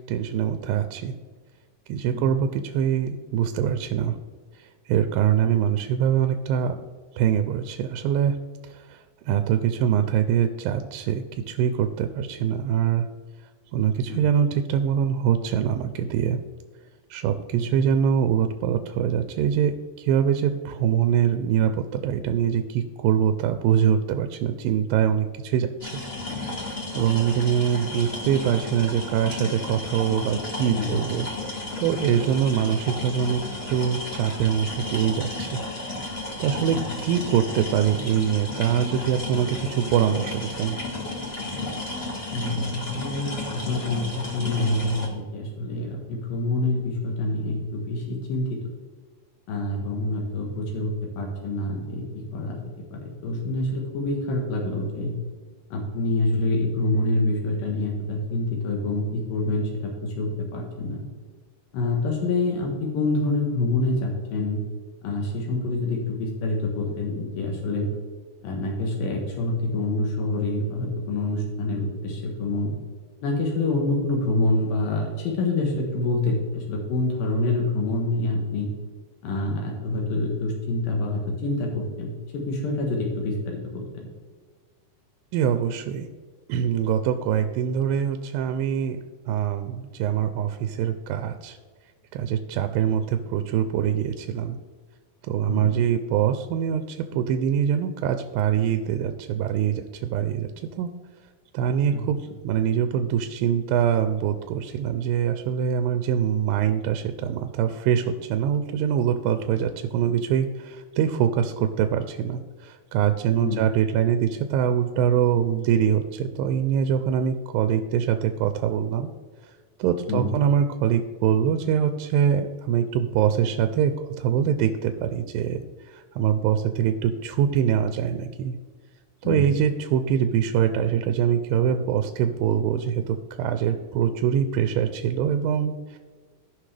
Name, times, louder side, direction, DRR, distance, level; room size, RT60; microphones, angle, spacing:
voice 1, 0.1-1.1 1.9-4.1 4.9-6.8 7.2-8.4 8.7-9.0 9.3-13.1 13.7-16.4 17.1-26.0 26.9-31.3 31.8-33.4 33.7-35.6 36.4-40.8 85.3-86.1 86.5-91.6 92.1-94.6 95.3-100.5 100.8-100.9 101.5-102.2 102.4-119.1 119.8-123.9 124.2-128.6 129.2-136.0, right 9 dB, 80° right, 8 dB, 2.2 m, -24 dB
voice 2, 17.5-17.9 30.7-31.0 36.7-36.8 42.3-48.6 49.5-52.6 52.9-55.1 55.7-61.1 61.7-64.6 65.0-67.9 68.4-72.7 73.2-78.7 79.2-83.9 95.5-95.8 101.9-102.0 113.4-113.7 120.1-120.4 129.2-129.5, left 2 dB, 75° left, 0 dB, 2.9 m, -26 dB
sound 1, 25.8-45.1, left 2 dB, 30° left, 1.0 m, -33 dB
16.5 x 5.6 x 3.3 m, 1.5 s
omnidirectional pair, 4.3 m